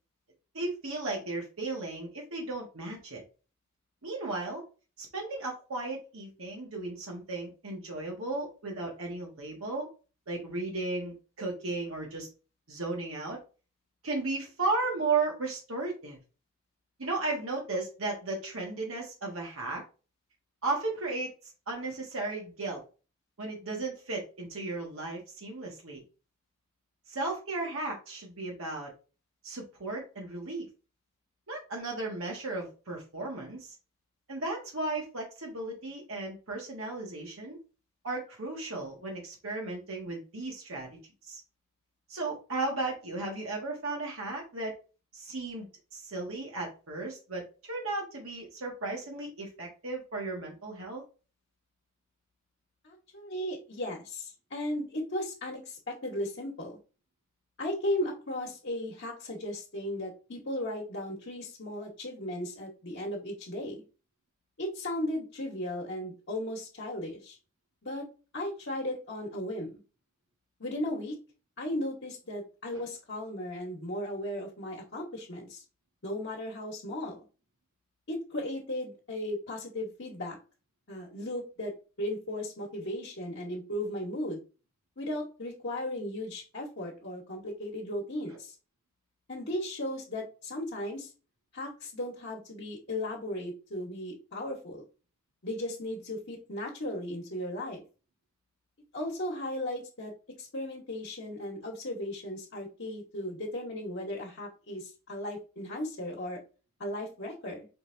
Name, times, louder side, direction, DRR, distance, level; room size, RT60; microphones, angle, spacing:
voice 1, 0.5-3.2 4.0-4.6 5.0-9.9 10.3-12.3 12.7-13.4 14.0-16.2 17.0-19.8 20.6-22.8 23.4-26.0 27.1-28.9 29.4-30.7 31.5-33.7 34.3-37.6 38.0-40.9 41.3-41.4 42.1-44.7 45.1-51.0 72.7-72.8, right 3 dB, 90° right, 0 dB, 1.3 m, -35 dB
voice 2, 52.8-56.8 57.6-63.8 64.6-67.4 67.8-68.1 68.3-69.8 70.6-71.1 71.6-75.6 76.0-77.3 78.1-80.4 80.9-84.4 85.0-88.5 89.3-91.1 91.5-94.8 95.4-97.8 98.9-100.1 100.4-106.4 106.8-107.7, left 1 dB, 60° left, -2 dB, 1.1 m, -36 dB
5.1 x 3.2 x 2.5 m, 0.33 s
head